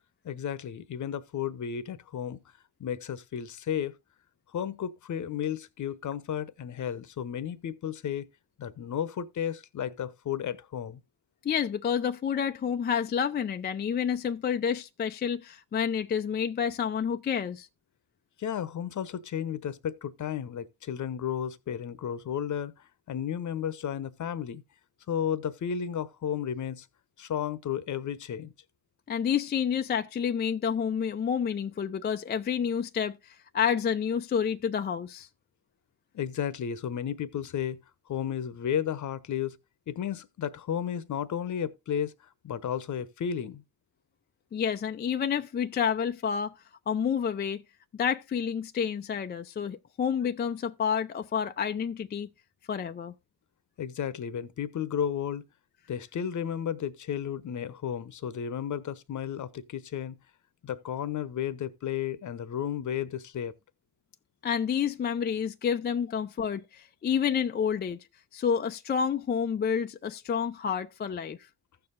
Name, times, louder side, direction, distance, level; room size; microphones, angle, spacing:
voice 1, 0.2-2.4 2.8-4.0 4.5-8.3 8.6-11.0 18.4-22.7 23.1-24.6 25.1-26.9 27.2-28.5 36.1-37.8 38.1-39.6 39.9-42.1 42.4-43.6 53.8-55.4 55.9-60.2 60.6-63.5, left 9 dB, 40° left, 0.9 m, -33 dB
voice 2, 11.4-17.7 29.1-35.3 44.5-46.5 46.9-47.6 47.9-52.3 52.7-53.1 64.4-68.0 68.3-71.4, left 7 dB, 20° left, 0.4 m, -29 dB
15.0 x 6.8 x 2.6 m
hypercardioid pair, 50°, 48 cm